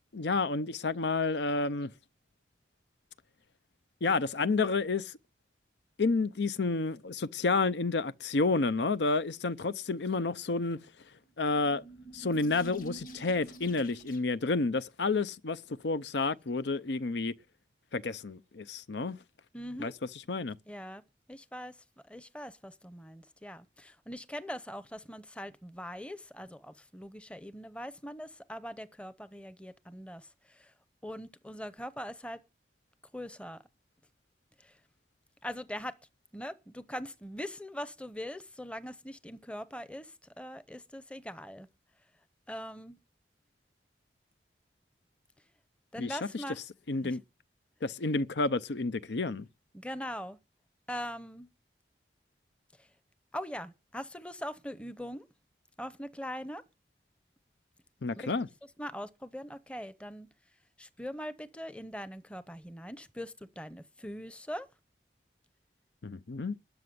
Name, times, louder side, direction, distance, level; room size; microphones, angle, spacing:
voice 1, 0.1-1.9 4.0-5.1 6.0-10.8 11.4-11.8 12.1-17.3 17.9-19.2 19.8-19.9 20.3-20.6 46.0-46.1 46.9-47.2 47.8-49.5 58.0-58.5 66.0-66.6, left 3 dB, 80° left, 0.7 m, -30 dB
sound 1, 11.2-14.5, right 2 dB, 50° left, 2.4 m, -47 dB
voice 2, 19.5-19.9 20.7-21.0 21.3-21.8 22.1-30.7 31.0-32.4 33.1-33.6 34.6-34.8 35.4-36.0 36.3-41.7 42.5-43.0 45.9-46.6 47.0-47.2 49.7-50.4 50.9-51.5 52.8-52.9 53.3-55.2 55.8-56.6 58.2-58.3 58.6-60.3 60.8-64.7, equal, 5° left, 0.7 m, -41 dB
13.0 x 6.9 x 9.5 m
head